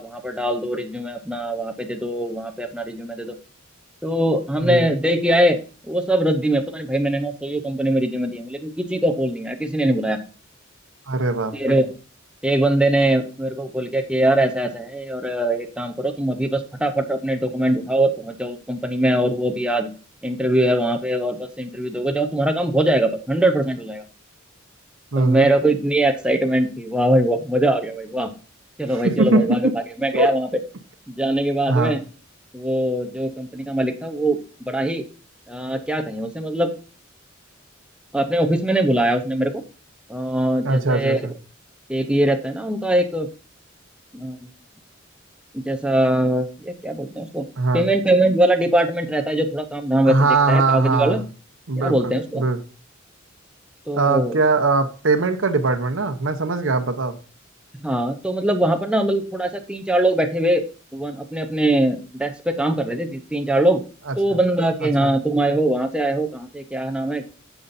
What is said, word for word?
वहाँ पर डाल दो रिज्यूमे अपना, वहाँ पे दे दो, वहाँ पे अपना रिज्यूमे दे दो। तो हमने हम्म। दे के आए, वो सब रद्दी में, पता नहीं भाई मैंने ना सही कंपनी में रिज्यूमे दिए, लेकिन किसी का कॉल नहीं आया, किसी ने नहीं बुलाया। अरे बाप फिर रे। एक बंदे ने मेरे को कॉल किया कि यार ऐसा ऐसा है, और एक काम करो तुम अभी बस फटाफट अपने डॉक्यूमेंट उठाओ और पहुंच जाओ उस कंपनी में, और वो भी आज इंटरव्यू है वहाँ पे, और बस इंटरव्यू दोगे जाओ, तुम्हारा काम हो जाएगा, बस हंड्रेड परसेंट हो जाएगा। तो हम्म। मेरा को इतनी एक्साइटमेंट थी, वाह भाई वाह, मजा आ गया भाई वाह, चलो भाई चलो भाई भागे भागे। मैं गया वहाँ पे, जाने के बाद में हाँ। वो जो कंपनी का मालिक था वो बड़ा ही अ, क्या कहें उसे, मतलब अपने ऑफिस में नहीं बुलाया उसने मेरे को। अ, अच्छा जैसे अच्छा अच्छा। एक ये रहता है ना उनका एक अ, जैसा, ये क्या बोलते हैं उसको, हाँ पेमेंट पेमेंट वाला डिपार्टमेंट रहता है जो थोड़ा काम धाम वैसे हाँ देखता है, हाँ कागज वाला, हाँ। क्या बोलते बिल्कुल हैं उसको। बिल्कुल। तो आ, क्या पेमेंट का डिपार्टमेंट ना, मैं समझ गया, आप बताओ। हाँ, तो मतलब वहां पर ना, मतलब थोड़ा सा तीन चार लोग बैठे हुए, वन अपने अपने डेस्क पे काम कर रहे थे, ती, तीन चार लोग। तो वो अच्छा बंदा के, अच्छा। हाँ तुम आए हो, वहां से आए हो, कहाँ से, क्या नाम है,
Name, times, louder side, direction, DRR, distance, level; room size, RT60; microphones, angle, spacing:
voice 1, 0.0-3.4 4.0-5.6 5.9-10.2 11.5-11.9 12.4-19.9 20.2-24.0 25.2-28.3 28.8-30.5 31.1-32.0 32.5-35.0 35.5-36.7 38.1-39.6 40.1-41.2 41.9-43.3 44.1-44.5 45.5-47.5 47.7-51.2 51.8-52.4 53.9-54.3 57.8-60.6 60.9-63.8 64.2-67.2, right 1 dB, 5° right, 4 dB, 0.8 m, -22 dB
voice 2, 11.1-11.8 25.1-25.5 29.0-29.4 30.1-30.3 31.7-31.9 40.6-41.3 47.6-47.9 50.1-51.2 51.7-52.0 52.3-52.6 53.9-57.2 64.1-64.2 65.0-65.1, right 3 dB, 70° right, 7 dB, 0.9 m, -20 dB
9.4 x 7.0 x 2.6 m, 0.35 s
head